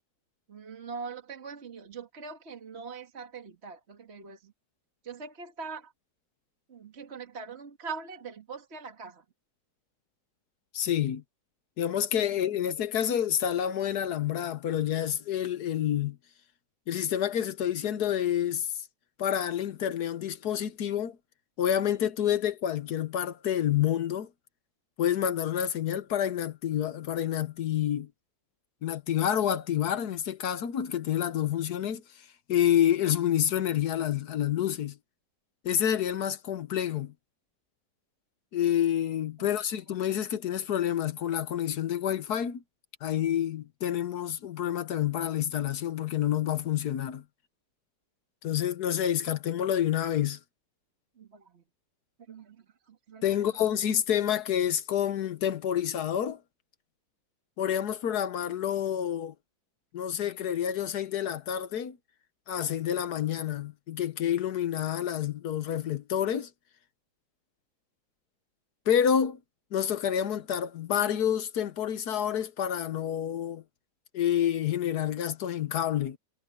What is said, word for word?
No lo tengo definido. Yo creo que no es satelital. Lo que te digo es, yo sé que está, que conectaron un cable del poste a la casa. Sí, digamos que en en este caso está la muela alambrada, pero ya es el, el, el sistema que te estoy diciendo es para darle internet a un dispositivo. Obviamente tú desde cualquier parte del mundo puedes mandar una señal para inactivar, para inacti- inactivar o activar, en este caso, pues que tiene las dos funciones, eh, el suministro de energía a las, a las luces. Ese sería el más complejo. Eh, pero si tú me dices que tienes problemas con la conexión de Wi-Fi, ahí tenemos un problema también para la instalación porque no nos va a funcionar. Entonces, no sé, descartémoslo de una vez. Vale. Pero Tengo un sistema que es con temporizador. Podríamos programarlo, no sé, creería yo seis de la tarde a seis de la mañana y que quede iluminada las, los reflectores, pero nos tocaría montar varios temporizadores para no eh, generar gastos en cable.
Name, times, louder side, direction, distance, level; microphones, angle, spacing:
voice 1, 0.5-4.5 5.0-5.9 6.7-9.2 39.4-39.5 51.2-51.6 52.3-53.3, right 5 dB, 40° right, 1.9 m, -42 dB
voice 2, 10.7-11.2 11.8-16.2 16.9-18.7 19.2-21.2 21.6-24.3 25.0-28.1 28.8-32.0 32.5-34.9 35.6-37.1 38.5-42.6 43.0-47.2 48.4-50.4 53.2-56.4 57.6-59.3 59.9-62.0 62.5-66.5 68.9-69.4 69.7-73.6 74.1-76.2, left 10 dB, 70° left, 1.5 m, -28 dB
omnidirectional pair, 1.8 m